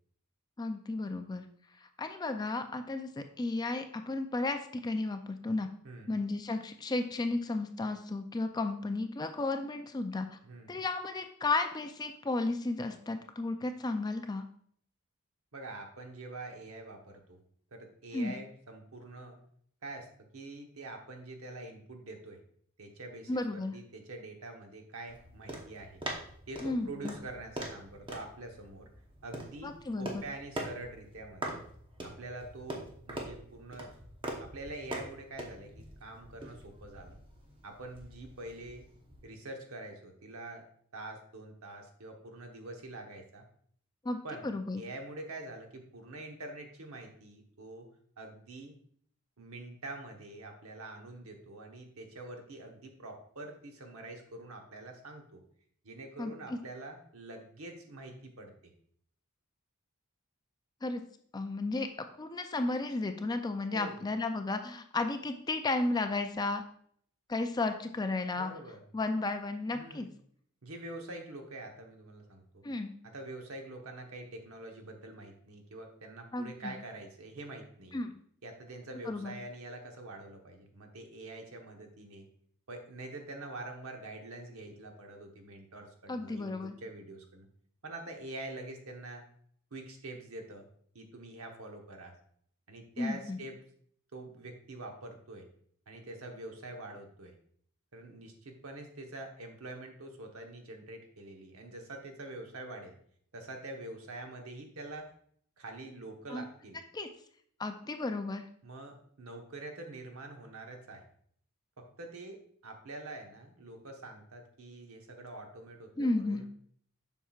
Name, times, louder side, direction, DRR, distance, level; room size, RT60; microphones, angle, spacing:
voice 1, 0.6-1.4 1.8-5.7 6.1-10.4 10.7-14.4 18.1-18.4 23.3-23.7 26.6-27.1 29.6-30.2 44.0-44.8 56.2-56.6 60.8-61.0 61.3-66.6 67.3-68.5 68.9-70.1 72.6-72.9 76.3-76.7 77.9-78.1 79.1-79.4 86.1-86.8 93.0-93.4 106.3-106.5 106.9-107.1 107.6-108.4 116.0-116.4, left 2 dB, 20° left, 7 dB, 0.4 m, -33 dB
voice 2, 5.8-6.1 10.4-10.8 15.5-17.4 17.7-19.4 19.8-20.1 20.3-22.4 22.8-26.0 26.5-28.9 29.2-31.6 32.0-33.9 34.4-37.2 37.6-38.8 39.2-40.6 40.9-43.5 44.2-44.5 44.7-47.9 48.2-48.7 49.4-55.4 55.8-58.7 63.7-64.0 68.3-68.8 69.7-70.1 70.6-72.7 73.0-78.0 78.4-82.3 82.7-87.5 87.8-89.3 89.7-90.7 90.9-92.1 92.7-93.6 94.1-95.5 95.9-97.3 97.9-102.9 103.3-105.1 105.6-106.8 108.6-111.0 111.8-116.4, right 2 dB, 70° right, 3 dB, 1.0 m, -45 dB
sound 1, 25.1-39.3, right 1 dB, 25° right, 0.9 m, -44 dB
7.2 x 5.7 x 2.4 m, 0.62 s
head